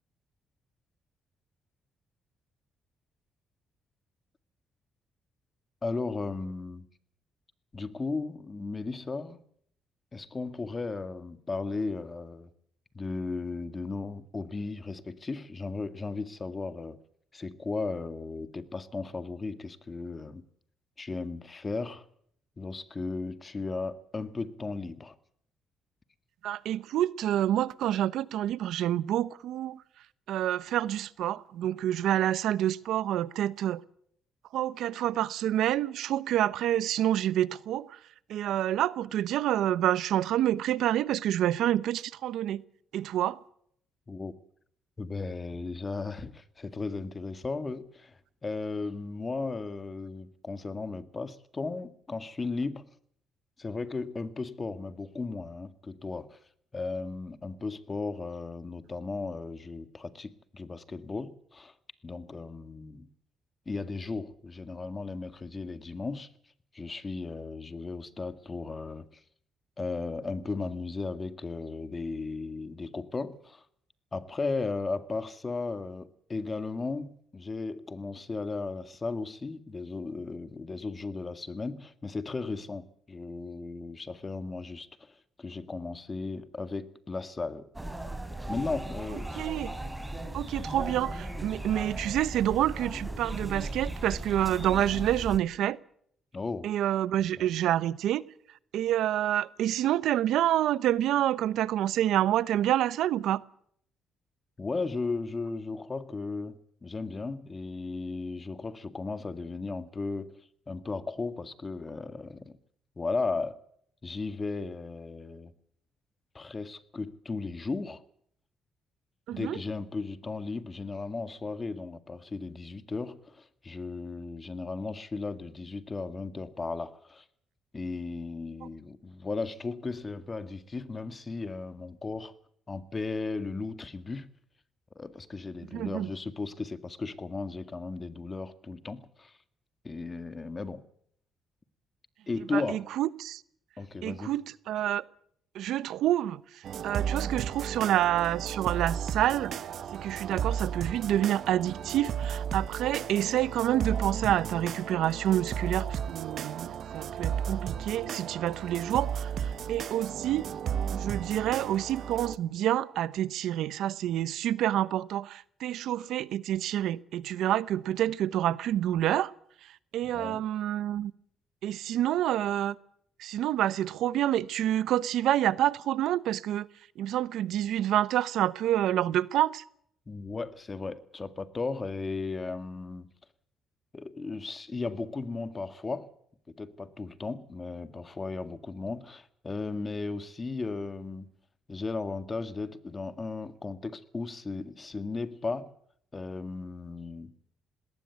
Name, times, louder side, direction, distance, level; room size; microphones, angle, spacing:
voice 1, 5.8-6.9 7.7-9.4 10.1-12.5 12.9-17.0 17.3-20.4 21.0-22.1 22.6-25.2 44.1-44.3 45.0-52.9 53.6-56.4 56.7-61.7 62.0-63.1 63.7-66.3 66.7-69.2 69.8-73.7 74.1-87.7 88.5-89.4 90.6-90.7 96.3-96.7 97.4-97.5 104.6-112.6 113.0-113.6 114.0-115.5 116.3-118.0 119.3-127.3 127.7-132.3 132.7-134.3 135.0-139.4 139.8-140.8 142.3-142.8 143.8-144.3 170.0-170.4 180.1-183.1 183.9-186.1 186.5-191.3 191.7-195.7 196.1-197.3, left 3 dB, 30° left, 1.9 m, -36 dB
voice 2, 26.4-29.8 30.3-33.8 34.5-38.0 38.3-42.6 42.9-43.4 89.4-89.7 90.3-95.8 96.6-98.2 98.7-103.4 119.3-119.6 135.7-136.1 142.5-143.4 144.0-145.0 145.5-149.6 149.9-160.5 160.9-169.3 169.6-171.1 171.6-172.8 173.2-176.7 177.0-179.6, right 12 dB, 80° right, 0.8 m, -28 dB
sound 1, 87.7-95.4, right 1 dB, 10° right, 3.7 m, -37 dB
Newtime - electronic music track, 146.6-162.4, right 8 dB, 65° right, 1.2 m, -34 dB
20.0 x 18.0 x 8.1 m
cardioid pair, 90°, 0 cm